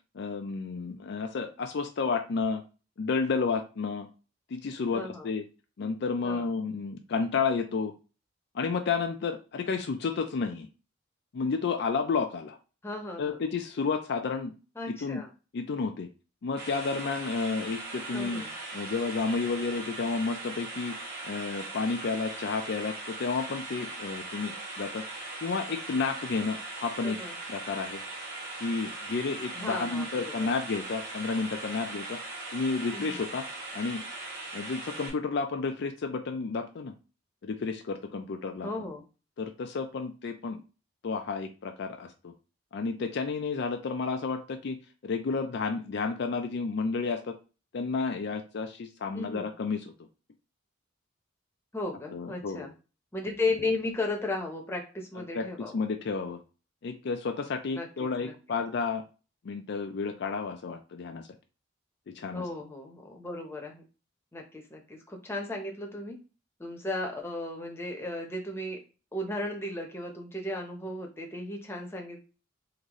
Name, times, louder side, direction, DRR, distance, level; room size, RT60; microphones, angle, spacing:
voice 1, 0.1-2.6 3.0-4.1 4.5-5.4 5.8-7.9 8.5-10.7 11.3-12.6 13.2-14.5 15.0-15.2 15.5-16.1 16.4-18.4 18.7-20.9 21.2-25.0 25.4-27.2 27.5-28.0 28.6-32.2 32.5-33.4 33.7-34.0 34.5-36.9 37.4-38.7 39.4-40.6 41.0-42.3 42.7-44.8 45.0-47.3 47.7-49.9 52.1-52.7 55.3-55.5 55.7-56.4 56.8-59.0 59.4-61.2 62.1-62.4, left 4 dB, 60° left, 6 dB, 0.4 m, -31 dB
voice 2, 4.9-5.3 6.2-6.5 12.8-13.4 14.8-15.3 18.1-18.5 27.0-27.3 29.5-30.5 32.9-33.3 38.6-39.0 49.1-49.5 51.7-52.7 53.1-55.8 57.7-57.9 58.2-58.3 62.3-63.8 64.3-66.2 66.6-68.8 69.1-72.2, left 2 dB, 15° left, 1 dB, 0.8 m, -35 dB
sound 1, 16.6-35.1, right 2 dB, 50° right, 1.3 m, -40 dB
3.8 x 2.6 x 3.0 m, 0.32 s
head